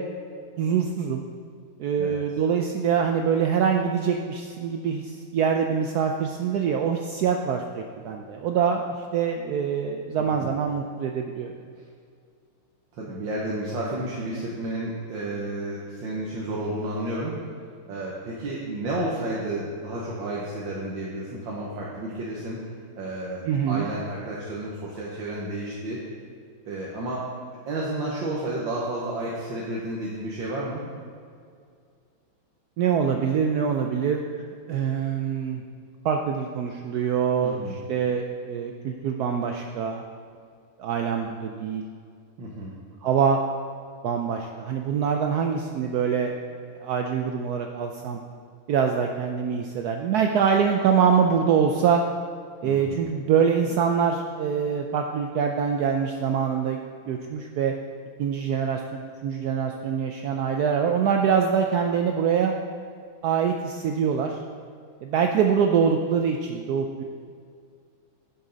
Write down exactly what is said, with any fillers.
huzursuzum. Ee, Evet. dolayısıyla hani böyle her an gidecekmişsin gibi his, bir yerde bir misafirsindir ya, o hissiyat var sürekli bende. O da işte e, zaman zaman mutsuz edebiliyor. Tabii bir yerde misafirmiş gibi hissetmenin, eee, senin için zor olduğunu anlıyorum. Eee, peki ne olsaydı daha çok ait hissederdim diyebiliyorsun? Tamam, farklı bir ülkedesin, eee, Hı hı. ailen, arkadaşların, sosyal çevren değişti, eee, ama en azından şu olsaydı daha fazla ait hissedebilirdim dediğin bir şey var mı? Ne olabilir, ne olabilir? Emm, farklı dil Hı konuşuluyor, hı. işte, eee, kültür bambaşka, ailem burada değil, Hı hı. hava bambaşka. Hani bunlardan hangisini böyle acil durum olarak alsam biraz daha kendimi iyi hissederdim? Belki ailemin tamamı burada olsa, Hı eee, hı. çünkü böyle insanlar, eee, farklı ülkelerden gelmiş, zamanında göçmüş ve ikinci jenerasyon, üçüncü jenerasyonunu yaşayan aileler var. Onlar biraz daha kendilerini buraya ait hissediyorlar. E, belki de burada doğdukları için, doğup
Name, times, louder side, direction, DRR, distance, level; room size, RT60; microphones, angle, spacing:
voice 1, 0.6-1.2 1.8-8.9 9.1-11.5 23.5-23.9 32.8-34.2 34.7-35.6 36.0-40.0 40.8-41.8 43.0-43.4 44.0-46.3 46.7-48.2 48.7-52.0 52.6-56.8 57.1-57.7 58.2-62.5 63.2-64.4 65.0-67.0, right 7 dB, 85° right, 3 dB, 0.8 m, -24 dB
voice 2, 10.2-10.5 12.9-17.4 17.9-22.6 22.9-26.0 26.7-27.3 27.7-30.8 37.4-37.8 42.4-42.8 52.6-53.0, right 1 dB, 70° right, -5 dB, 1.8 m, -31 dB
10.5 x 6.7 x 4.0 m, 2.2 s
omnidirectional pair, 2.2 m